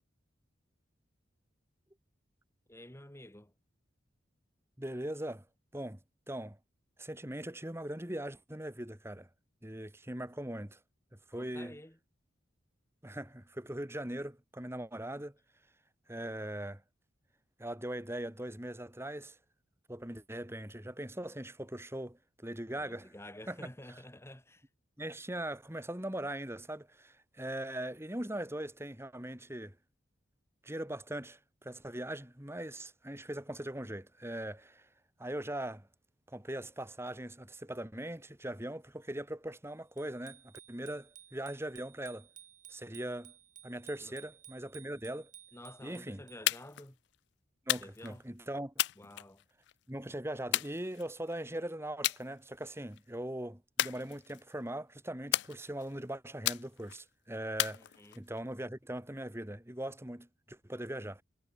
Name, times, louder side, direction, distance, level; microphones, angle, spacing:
voice 1, 2.7-3.5 11.4-12.0 22.8-24.7 44.0-44.1 45.5-47.0 47.8-48.2 49.0-49.4 57.8-58.3, left 1 dB, 15° left, 3.3 m, -50 dB
voice 2, 4.8-5.5 5.7-6.0 6.3-6.6 7.0-9.3 9.6-10.8 11.3-11.8 13.0-15.3 16.1-16.8 17.6-19.4 19.9-23.1 23.5-24.0 25.0-29.8 30.6-34.9 35.2-35.9 36.3-42.3 42.7-43.3 43.6-45.3 45.8-46.2 47.7-48.7 49.9-57.8 58.2-61.2, right 1 dB, 15° right, 2.3 m, -40 dB
Bicycle bell, 40.0-46.6, right 11 dB, 40° right, 5.3 m, -56 dB
sound 1, 46.5-46.9 47.7-48.2 48.8-49.7 50.5-51.3 52.0-52.2 52.6-53.0 53.8-54.6 55.3-56.0 56.5-57.0 57.6-58.4, left 15 dB, 60° left, 0.3 m, -34 dB
head